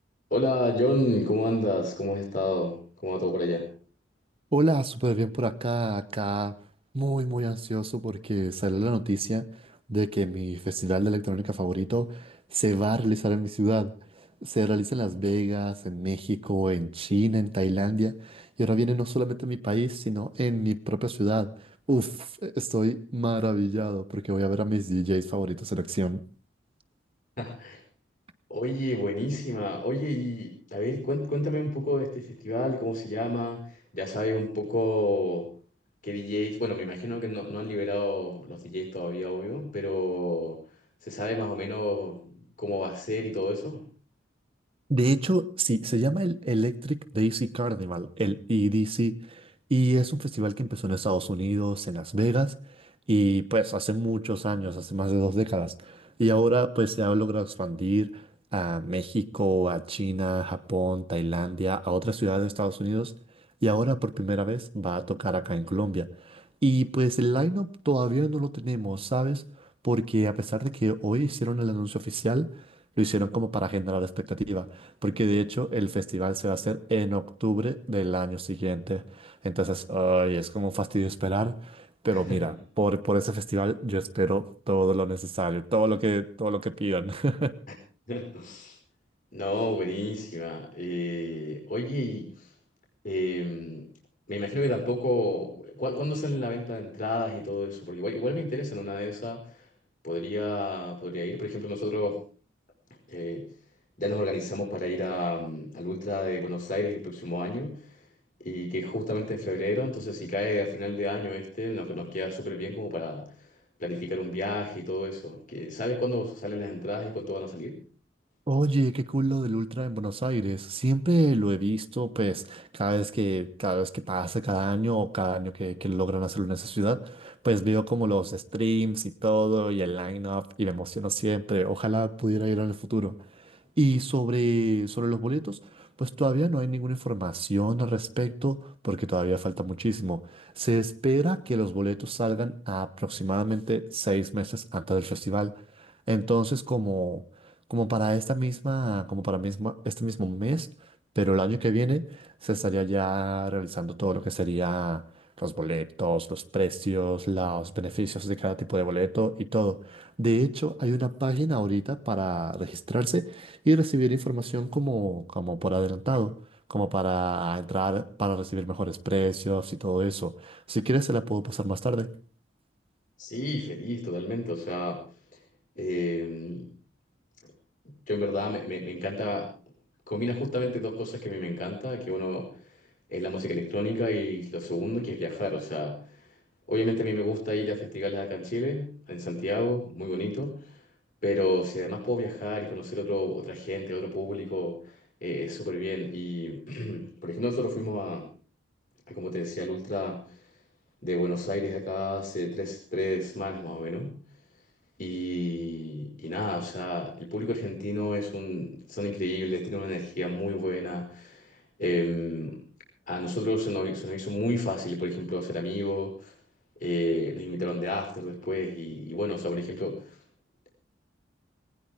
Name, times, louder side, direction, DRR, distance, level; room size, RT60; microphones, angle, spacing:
voice 1, 0.3-3.7 27.4-27.8 28.5-35.5 36.0-40.6 41.0-42.3 42.6-43.8 82.1-82.4 88.1-88.8 89.3-92.5 93.0-93.8 94.3-99.6 100.0-102.2 103.1-103.5 104.0-107.8 108.4-113.3 113.8-117.8 173.2-175.0 175.8-176.7 177.9-179.5 180.1-182.5 183.1-186.0 186.7-190.8 191.2-195.0 195.2-198.3 199.1-200.2 201.0-204.1 205.0-212.6 213.1-216.3 216.8-220.2, left 1 dB, 45° left, 0 dB, 5.3 m, -30 dB
voice 2, 4.5-6.5 6.9-26.2 44.9-58.3 58.5-63.1 63.6-87.5 118.5-133.5 133.8-145.5 145.8-147.2 147.7-150.7 151.2-155.0 155.4-166.3 166.7-172.1, right 2 dB, 30° right, 13 dB, 0.9 m, -27 dB
20.5 x 19.0 x 3.7 m, 0.38 s
head